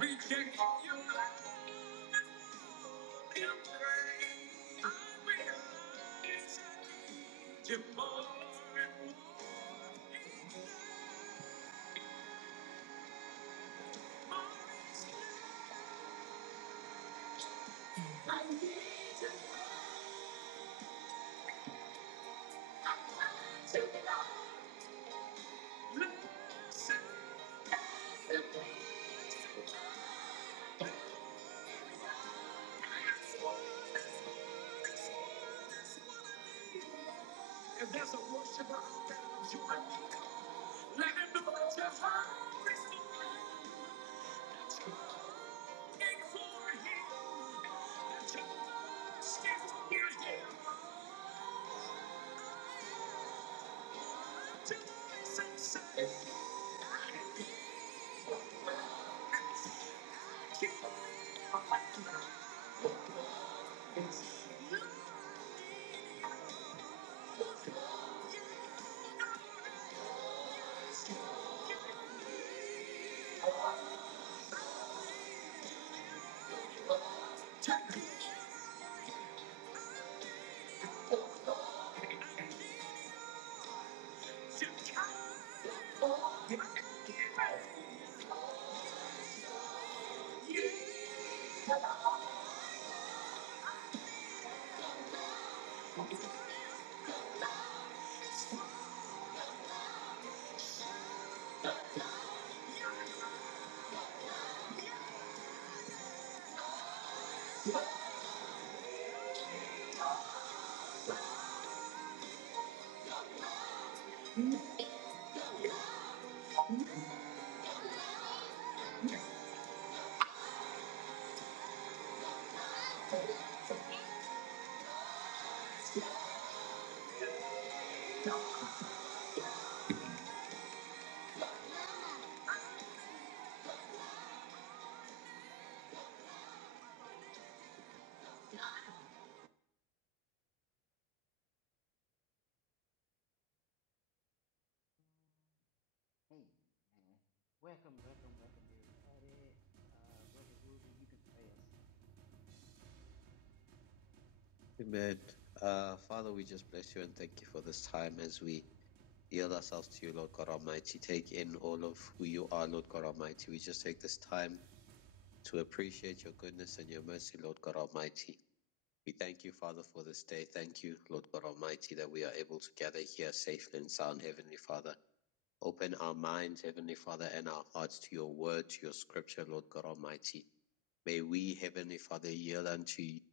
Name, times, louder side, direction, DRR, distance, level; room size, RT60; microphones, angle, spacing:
voice 1, 0.0-139.5, right 15 dB, 60° right, 13 dB, 0.8 m, -43 dB
voice 2, 147.6-149.6 149.9-151.9, left 11 dB, 80° left, 6 dB, 0.9 m, -64 dB
sound 1, 148.0-167.3, right 7 dB, 75° right, 1.6 m, -62 dB
voice 3, 154.8-158.6 159.3-164.6 165.4-168.4 169.2-175.0 175.6-180.4 181.1-183.2, left 21 dB, 65° left, 19 dB, 0.5 m, -43 dB
11.0 x 7.2 x 8.5 m, 0.75 s
supercardioid pair, 105°, 32 cm